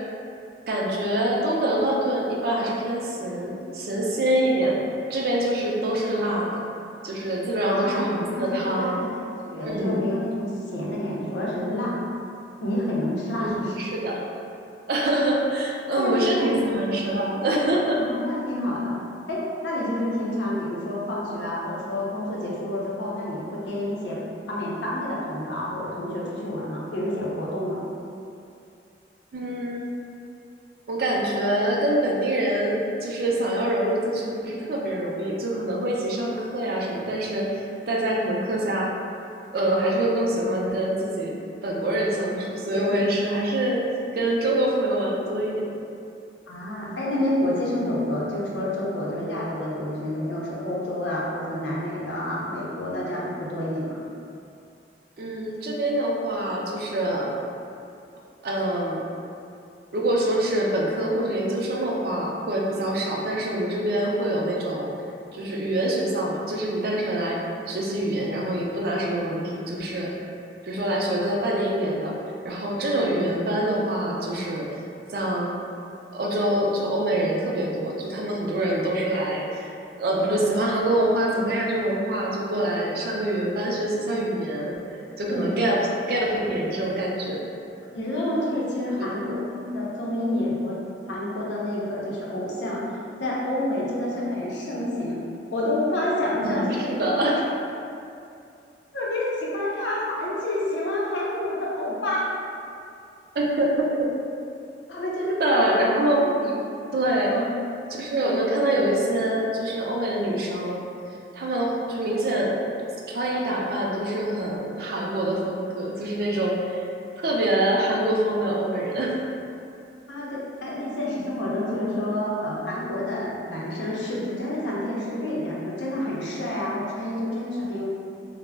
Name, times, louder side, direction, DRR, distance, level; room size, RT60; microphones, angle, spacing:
voice 1, 0.7-4.8 5.1-6.6 7.0-9.0 9.6-10.1 13.4-14.2 14.9-18.0 29.3-29.8 30.9-38.9 39.5-41.4 41.6-43.9 44.1-45.7 55.2-57.3 58.4-59.0 59.9-64.9 65.3-67.4 67.7-70.1 70.6-72.2 72.4-74.7 75.1-75.5 76.1-79.7 80.0-84.8 85.2-87.4 89.0-89.4 96.4-97.4 103.3-104.1 105.4-106.3 106.9-107.4 107.9-110.8 111.3-112.5 113.1-116.8 117.2-119.1, right 1 dB, 60° right, -2 dB, 0.4 m, -25 dB
voice 2, 7.7-12.0 12.6-13.7 15.9-16.6 18.0-19.0 19.3-24.2 24.5-27.8 42.7-43.0 46.5-54.0 85.3-85.5 87.9-90.7 91.1-92.8 93.2-95.2 95.5-97.3 98.9-102.2 104.9-105.3 105.6-105.8 106.2-106.5 107.2-107.5 120.1-127.9, left 1 dB, 90° left, -5 dB, 0.6 m, -28 dB
2.2 x 2.0 x 3.4 m, 2.5 s
head